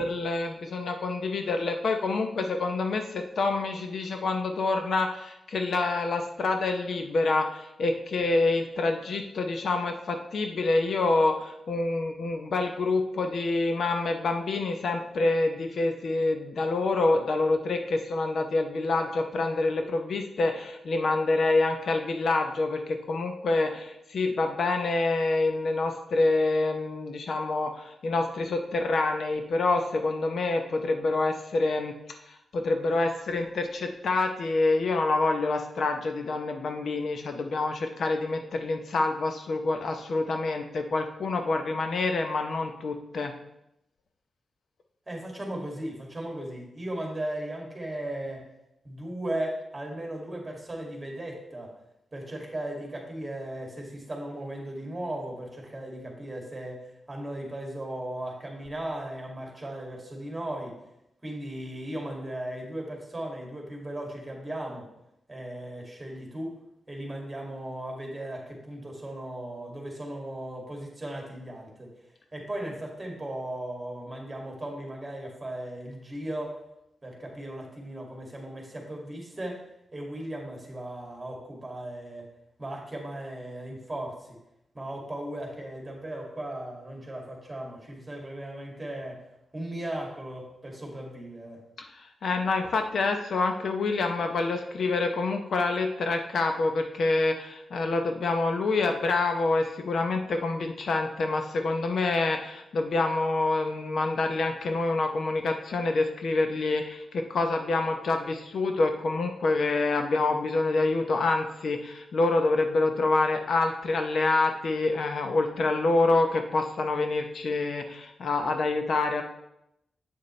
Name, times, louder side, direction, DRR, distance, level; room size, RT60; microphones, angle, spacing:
voice 1, 0.0-43.3 91.9-119.2, left 3 dB, 65° left, 5 dB, 0.7 m, -27 dB
voice 2, 45.1-48.5 48.8-51.7 52.1-60.8 61.2-64.9 65.3-66.6 66.9-71.9 72.3-76.6 77.0-79.6 79.9-82.3 82.6-84.4 84.7-89.2 89.5-91.6, right 1 dB, 15° right, -1 dB, 2.2 m, -37 dB
8.3 x 6.6 x 3.2 m, 0.84 s
wide cardioid pair, 105°, 0 cm